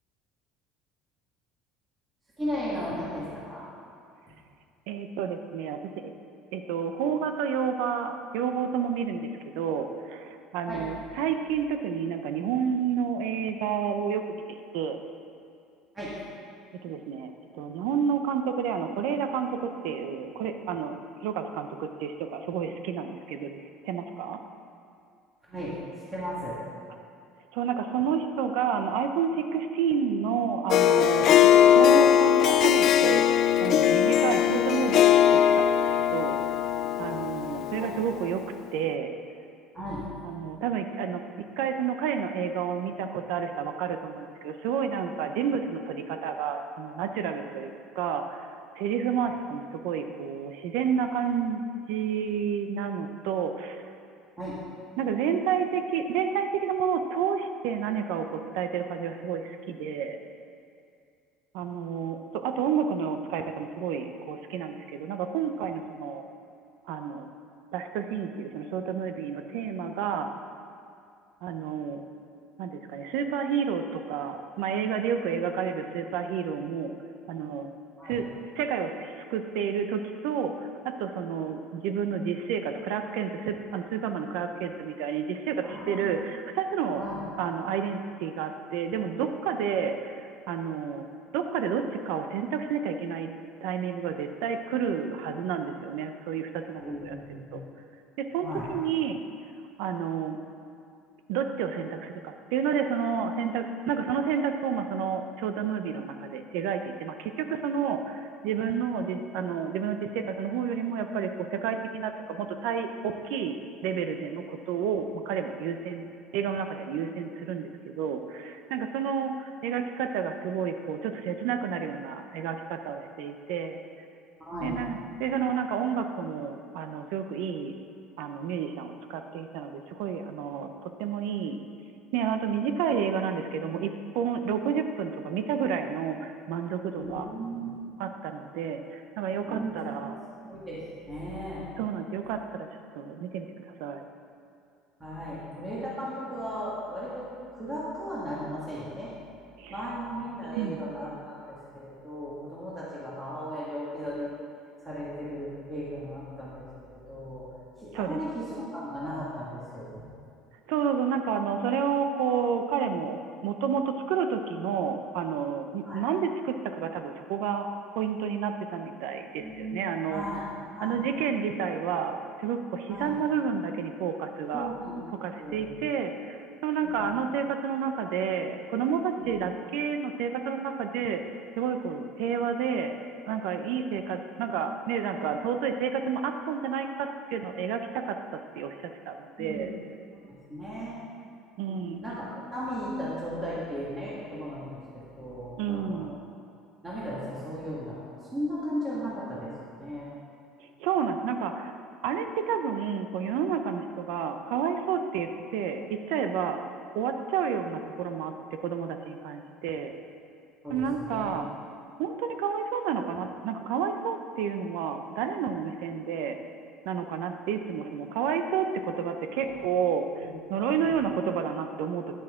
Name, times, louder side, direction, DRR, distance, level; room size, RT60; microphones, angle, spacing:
voice 1, 2.4-3.7 10.7-10.9 15.9-16.1 25.4-25.7 26.1-26.6 37.8-37.9 39.7-40.1 54.4-54.6 78.0-78.2 85.6-86.2 86.9-87.2 96.8-97.6 98.4-98.7 124.4-124.8 137.0-137.7 139.4-139.9 140.5-140.8 141.1-141.7 145.0-149.1 149.7-154.3 154.8-157.5 157.8-160.1 165.9-166.0 169.4-169.8 170.1-170.4 170.7-171.0 172.9-173.1 174.5-175.0 175.4-175.7 176.8-177.1 179.2-179.4 189.4-189.7 190.1-191.0 191.7-196.1 196.8-200.1 210.6-211.3 219.5-219.6 220.2-220.3 220.7-221.0, equal, 15° right, -8 dB, 1.8 m, -36 dB
voice 2, 4.9-6.1 6.5-15.0 16.8-23.6 23.8-24.4 27.5-35.7 36.1-36.4 37.0-38.4 38.7-39.1 40.2-48.5 48.8-51.6 51.9-53.8 55.0-60.2 61.5-66.2 66.9-67.3 67.7-70.3 71.4-72.0 72.6-76.9 77.3-77.7 78.0-78.3 78.6-87.0 87.4-91.1 91.3-93.3 93.6-97.6 98.2-99.2 99.8-100.4 101.3-113.6 113.8-116.1 116.3-123.8 124.6-127.8 128.2-131.6 132.1-137.3 138.0-140.1 141.8-142.7 142.9-144.0 149.6-149.9 150.6-150.8 157.9-158.2 160.7-167.7 168.0-170.2 170.8-174.7 175.1-181.2 181.6-183.0 183.3-188.2 188.6-188.8 189.1-189.7 191.6-192.0 195.6-196.2 200.6-201.7 202.0-206.6 206.9-210.0 210.7-211.5 212.0-216.4 216.9-222.1, right 7 dB, 80° right, 7 dB, 0.7 m, -30 dB
Harp, 30.7-38.2, left 10 dB, 45° left, 0.3 m, -20 dB
10.5 x 10.0 x 3.7 m, 2.4 s
cardioid pair, 155°, 0 cm